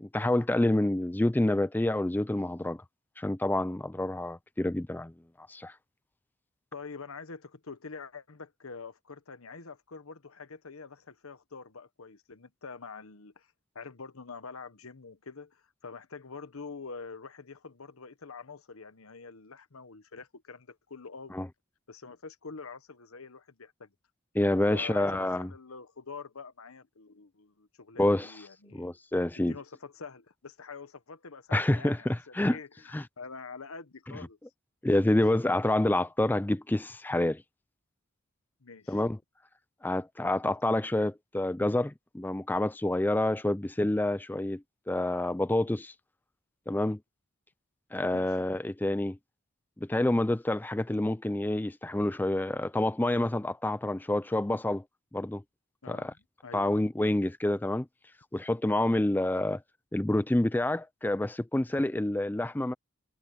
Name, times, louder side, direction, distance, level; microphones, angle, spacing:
voice 1, 0.0-2.8 3.2-5.1 5.5-5.7 21.3-21.5 24.3-25.5 28.0-28.3 28.7-29.5 31.5-32.6 32.9-33.0 34.8-37.4 38.9-39.2 39.8-45.9 46.7-47.0 47.9-49.2 49.8-54.8 55.1-55.4 55.9-56.1 56.5-57.9 58.3-59.6 59.9-62.7, left 1 dB, 10° left, 0.4 m, -28 dB
voice 2, 6.7-13.5 13.7-21.3 21.9-23.9 24.7-28.9 29.4-34.4 38.6-39.0 48.1-48.4 55.8-56.7, left 4 dB, 90° left, 1.2 m, -45 dB
head